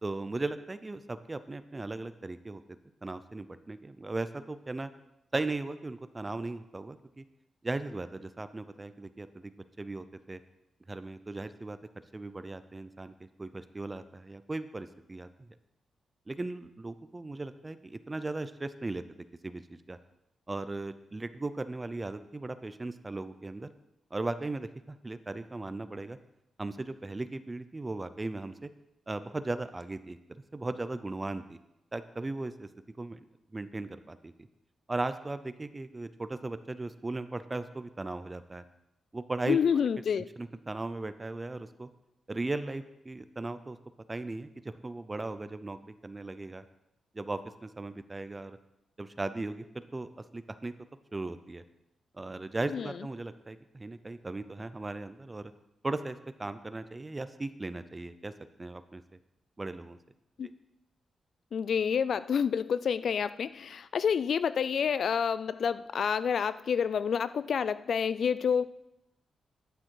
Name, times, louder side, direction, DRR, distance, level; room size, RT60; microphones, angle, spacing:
voice 1, 0.0-2.6 3.0-4.9 5.3-7.2 7.6-9.5 9.8-10.4 10.9-11.8 12.1-13.1 13.4-15.3 16.3-19.0 19.4-19.6 19.9-20.0 20.5-23.7 24.1-26.2 26.6-28.7 29.1-30.2 30.5-31.6 31.9-32.7 33.0-33.2 33.5-34.3 34.9-38.6 39.1-39.6 40.4-41.9 42.3-43.8 44.1-46.6 47.1-48.6 49.0-49.6 49.9-50.7 51.1-51.6 52.1-55.5 55.8-58.3 58.6-59.0 59.6-60.0 60.4-60.5, right 2 dB, 15° right, 12 dB, 0.5 m, -37 dB
voice 2, 39.5-40.2 52.6-52.9 60.4-60.5 61.5-68.7, left 7 dB, 55° left, 16 dB, 0.3 m, -28 dB
11.5 x 9.0 x 4.6 m, 0.87 s
wide cardioid pair, 170°, 0 cm